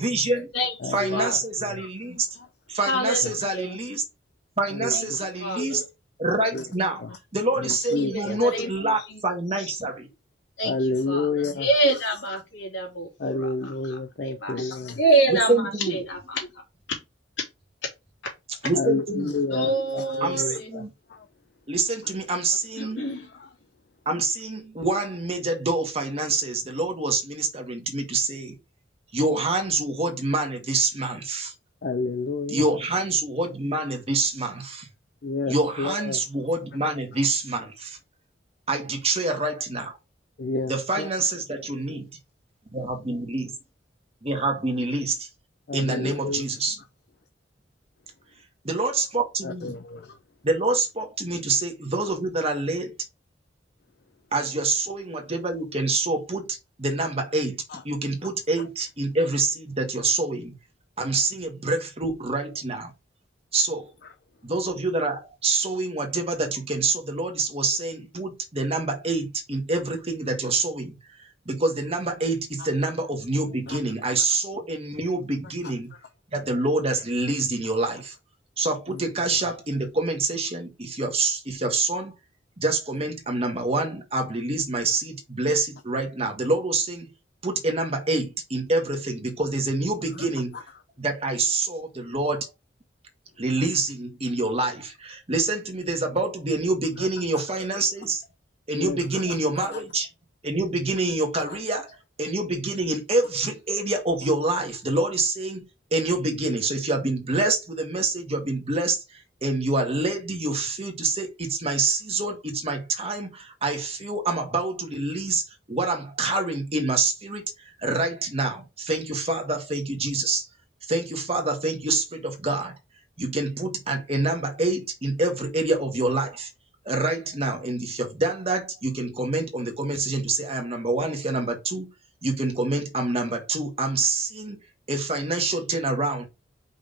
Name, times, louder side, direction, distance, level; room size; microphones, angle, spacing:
voice 1, 0.0-0.5 0.9-2.3 2.7-4.0 4.6-5.8 6.2-7.0 7.3-10.1 15.3-16.0 18.6-19.4 20.2-20.9 21.7-23.0 24.0-28.5 29.1-31.5 32.5-34.9 35.5-38.0 38.7-39.9 40.7-42.1 42.7-43.5 44.2-45.3 45.7-46.8 48.6-49.7 50.4-52.9 54.3-57.6 57.8-60.5 61.0-62.9 63.5-63.9 64.4-70.9 71.4-75.9 76.3-78.1 78.6-82.1 82.6-87.1 87.4-90.6 91.0-92.5 93.4-98.2 98.7-100.1 100.4-105.6 105.9-109.0 109.4-120.5 120.9-122.7 123.2-126.5 126.8-131.9 132.2-134.6 134.9-136.3, right 2 dB, 30° right, 1.5 m, -26 dB
voice 2, 0.8-1.3 1.8-1.9 4.7-5.0 6.5-6.6 7.6-8.4 10.6-11.7 13.2-15.0 18.7-20.8 21.1-21.3 31.8-32.7 35.2-36.2 40.4-40.7 41.0-41.1 45.7-46.4 49.4-50.2 57.7-57.8 73.7-73.8 78.9-79.0 98.7-99.7 101.5-101.6, left 3 dB, 55° left, 0.5 m, -29 dB
voice 3, 2.8-3.8 4.9-5.1 5.4-5.9 7.7-8.7 9.0-9.2 9.5-9.8 10.6-16.6 16.9-17.0 17.4-17.5 17.8-17.9 18.2-18.3 19.5-20.7 22.8-23.3, right 2 dB, 75° left, 2.9 m, -27 dB
5.3 x 3.6 x 5.2 m
head